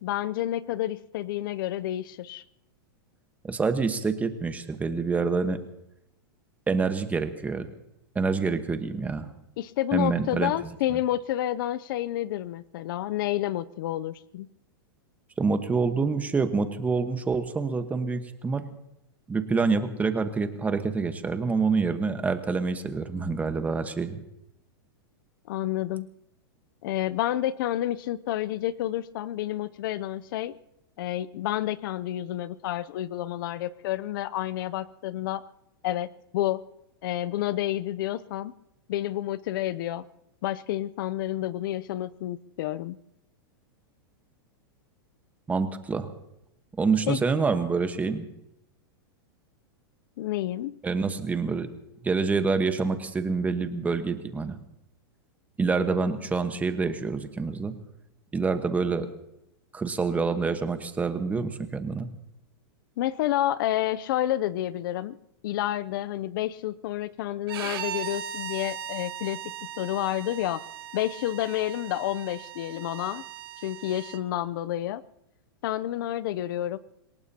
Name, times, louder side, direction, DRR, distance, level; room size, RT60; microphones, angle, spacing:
voice 1, 0.0-2.4 9.6-14.5 25.5-26.1 26.8-30.6 31.0-35.4 35.8-36.6 37.0-38.5 38.9-40.0 40.4-43.0 47.1-47.2 50.2-50.8 63.0-65.2 65.4-69.4 69.8-70.7 70.9-73.2 73.6-75.0 75.6-76.8, left 13 dB, 60° left, 19 dB, 0.5 m, -29 dB
voice 2, 3.4-5.6 6.7-7.7 8.1-9.3 9.9-10.5 15.4-18.6 19.3-24.2 45.5-46.1 46.8-48.2 50.8-51.7 52.0-54.6 55.6-57.7 58.3-59.1 59.7-62.1, right 4 dB, 10° right, 9 dB, 1.2 m, -27 dB
Bowed string instrument, 67.5-74.2, right 10 dB, 70° right, 1.1 m, -38 dB
27.0 x 17.5 x 2.8 m, 0.85 s
hypercardioid pair, 135°, 13 cm